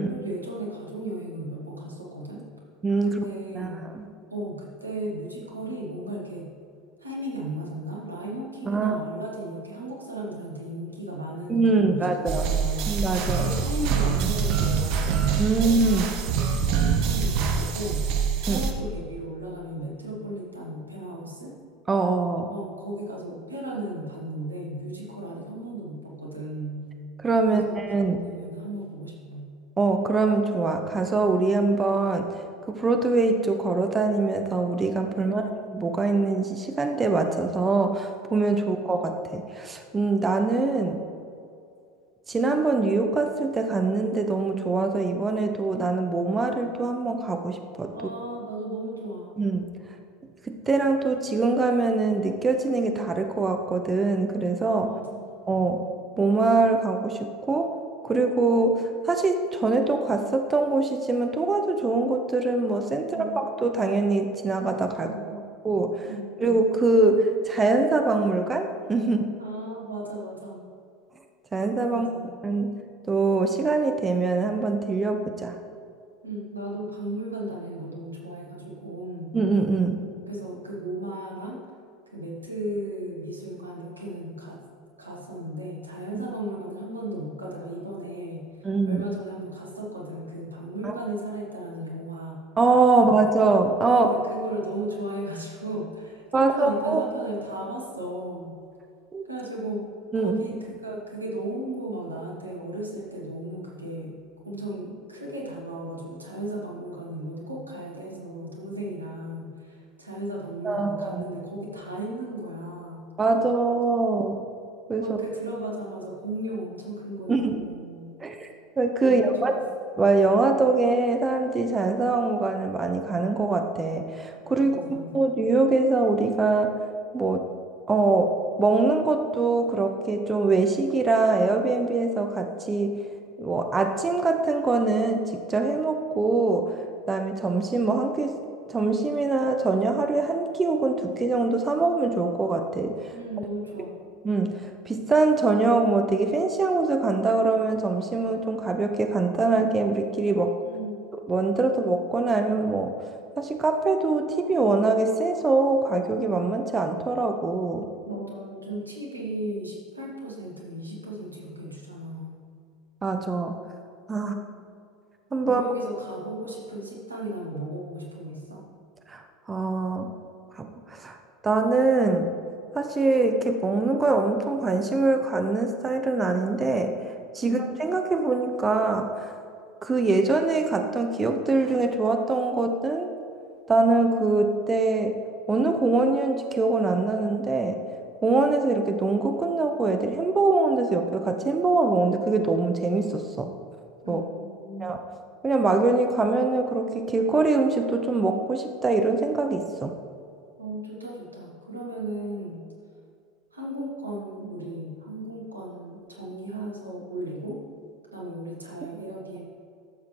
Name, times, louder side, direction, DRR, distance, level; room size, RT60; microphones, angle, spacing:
voice 1, 0.1-2.4 3.0-3.8 4.3-6.5 7.0-13.0 13.3-15.3 16.3-18.1 18.4-21.5 22.5-26.9 27.4-29.5 35.2-35.6 47.9-49.3 54.8-55.3 63.0-63.4 65.0-65.5 66.0-66.4 69.4-70.7 71.9-72.3 76.2-79.4 80.3-81.6 82.1-84.6 85.0-92.4 92.9-93.2 93.9-98.5 99.2-99.9 100.2-104.2 104.4-113.1 115.0-118.1 119.0-119.6 124.6-125.2 143.1-144.0 150.6-151.0 158.0-162.4 164.2-164.6 165.4-168.7 177.4-177.9 194.0-195.1 200.6-202.6 203.5-207.6 208.1-209.4, right 1 dB, 85° right, -1 dB, 1.4 m, -35 dB
voice 2, 2.8-3.2 3.6-4.1 8.7-9.0 11.5-12.5 12.9-13.5 15.4-16.1 18.5-18.6 21.9-22.5 27.2-28.2 29.8-32.3 32.7-35.4 35.7-41.0 42.3-47.9 49.4-49.7 50.4-54.9 55.5-55.9 56.2-57.7 58.0-65.1 65.6-66.1 66.4-69.3 71.5-72.1 72.4-72.7 73.1-75.6 79.3-80.0 88.6-89.0 90.8-90.9 92.6-94.1 96.3-97.0 99.1-99.3 100.1-100.4 110.6-111.2 113.2-114.4 114.9-115.2 117.3-117.6 118.2-118.5 118.8-119.5 120.0-126.8 127.1-127.5 127.9-133.0 133.4-136.8 137.1-138.4 138.7-143.1 144.2-150.5 151.3-153.0 153.4-157.9 163.0-163.6 164.1-164.3 165.3-165.6 169.1-170.1 170.6-171.2 171.4-172.3 172.7-177.0 177.3-179.3 179.8-183.1 183.7-185.2 185.5-187.8 188.2-193.5 194.1-194.2 194.8-195.0 195.4-199.9, right 3 dB, 20° right, 5 dB, 0.7 m, -23 dB
sound 1, 12.3-18.7, right 6 dB, 55° right, 0.8 m, -25 dB
13.0 x 7.1 x 3.2 m, 2.4 s
figure-of-eight pair, 75°, 0 cm